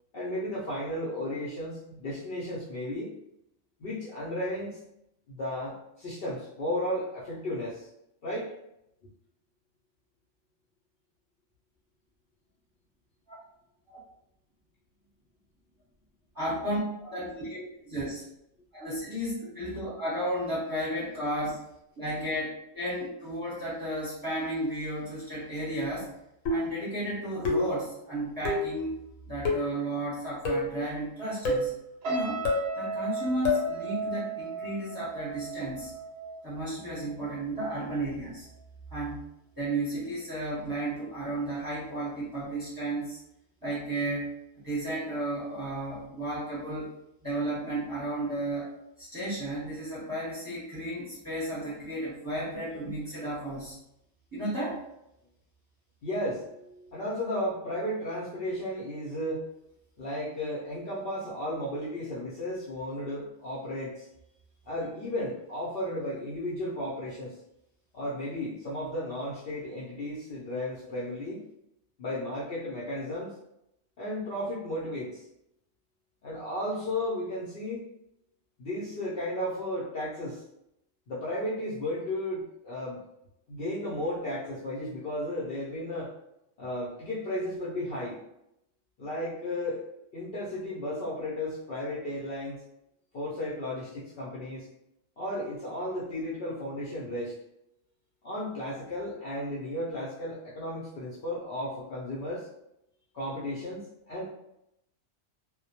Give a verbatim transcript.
and maybe the final orations, destinations maybe, which underlines the system's overall effectiveness, right? Urban that lead users. And the cities built around the private cars like a ten towards that uh, spamming congested areas and dedicated to roads and packing that uh, lots of uh, driving trusts. You know, the consumers lead to that increase of the distance. The must be as important in the urban areas. And then you cities uh, blind to around the high quality public stands like a designed uh, uh, walkable development around the station. This is a privacy green space of the create vibrant mixed of house. You know that? Yes, and also the private transportation is uh, like uh, encompass all mobility services owned, operates, or even offered by individual corporations, or maybe some of the non-state entities drives primarily by market mechanisms and profit motivates. And also we can see these uh, kind of uh, taxes. The private is going to uh, gain the more taxes. Why? Just because uh, there have been uh, uh, ticket prices will be high, like uh, intercity bus operators, private airlines, foresight logistics companies, or it's all the theoretical foundation rest on classical and neoclassical economics principle of consumers, competitions, and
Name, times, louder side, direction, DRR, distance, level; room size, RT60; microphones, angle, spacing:
voice 1, 0.1-3.1 3.8-4.8 5.3-7.9 8.2-8.5 56.0-59.5 60.0-64.1 64.7-67.4 67.9-71.4 72.0-73.4 74.0-75.3 76.2-77.8 78.6-80.4 81.1-83.0 83.5-86.1 86.6-88.2 89.0-89.8 90.1-92.6 93.1-94.7 95.2-97.3 98.2-102.5 103.1-104.3, left 1 dB, 60° left, -7 dB, 0.6 m, -34 dB
voice 2, 16.3-18.2 18.7-21.6 22.0-26.2 26.5-29.0 29.3-31.8 32.1-32.4 32.8-35.9 36.4-38.5 38.9-39.2 39.6-43.2 43.6-46.9 47.2-48.7 49.0-53.8 54.3-54.8, right 1 dB, 20° right, -9 dB, 0.8 m, -33 dB
sound 1, 26.5-26.9 27.4-27.8 28.4-28.8 29.4-29.8 30.5-30.8 31.4-31.7 32.4-32.7 33.4-33.7, left 2 dB, 80° left, 1.0 m, -27 dB
sound 2, 32.0-37.3 37.6-38.0, right 3 dB, 60° right, 0.7 m, -36 dB
2.1 x 2.1 x 2.8 m, 0.82 s
omnidirectional pair, 1.4 m